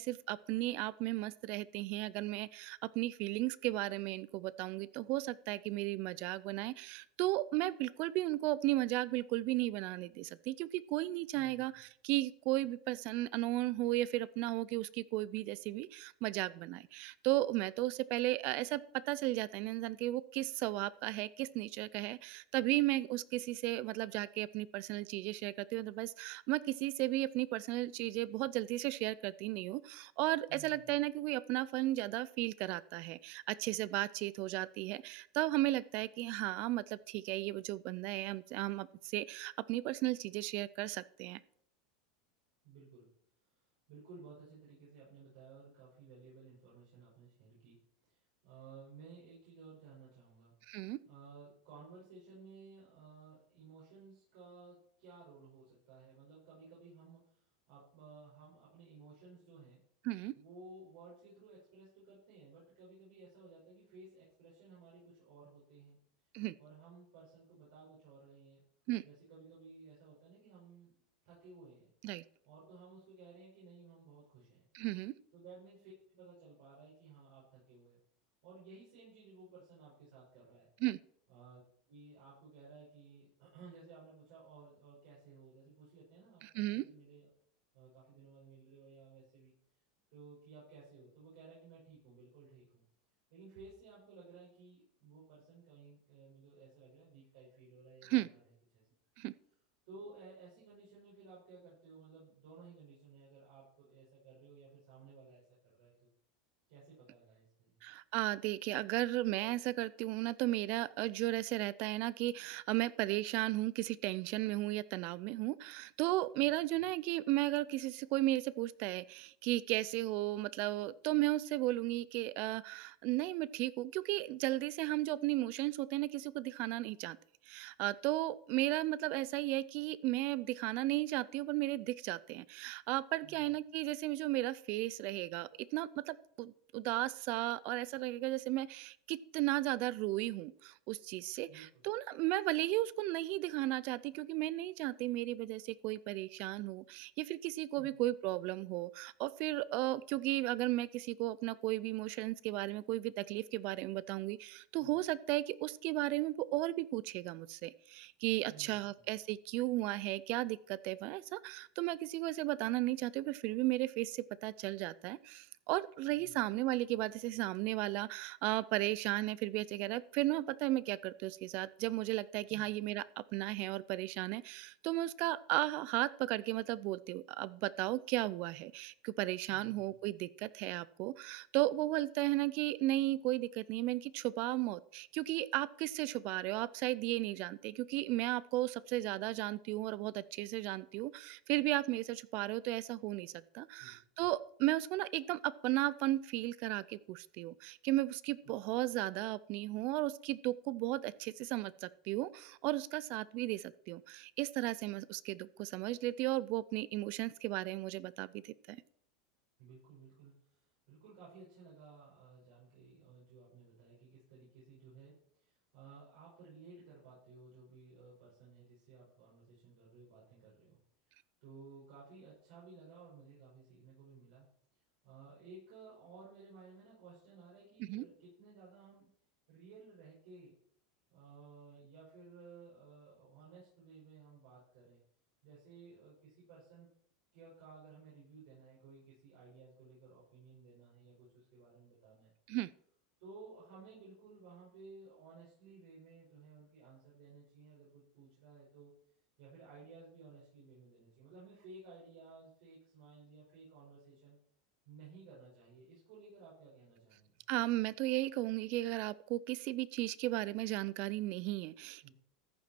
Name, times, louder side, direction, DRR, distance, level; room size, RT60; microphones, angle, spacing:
voice 1, 0.0-41.4 50.7-51.0 60.0-60.4 66.3-66.6 68.9-69.0 72.0-72.2 74.7-75.1 80.8-81.0 86.5-86.8 98.0-98.3 99.2-99.3 107.8-127.2 127.5-208.8 227.8-228.1 242.5-242.7 257.5-262.1, right 17 dB, 50° right, 20 dB, 0.4 m, -35 dB
voice 2, 11.3-11.8 30.5-30.9 42.6-43.1 43.9-50.5 51.0-59.8 60.4-66.0 66.6-68.6 69.0-71.9 72.4-74.7 75.3-78.0 78.4-80.7 81.3-81.6 81.9-87.3 87.7-89.5 90.1-92.8 93.3-98.4 98.7-98.8 99.9-105.9 106.7-107.8 116.3-116.5 133.2-133.5 141.5-141.9 147.8-147.9 154.8-154.9 158.5-159.1 166.2-166.4 172.5-172.7 179.5-179.9 193.8-194.0 198.4-198.5 209.6-220.8 221.0-224.5 225.0-229.1 229.5-230.5 231.1-235.0 235.4-236.9 237.3-242.3 243.2-249.0 249.4-254.4 254.8-257.4 262.0-262.1, right 4 dB, 70° right, -6 dB, 5.5 m, -56 dB
14.0 x 7.4 x 4.4 m, 0.64 s
supercardioid pair, 140°, 4 cm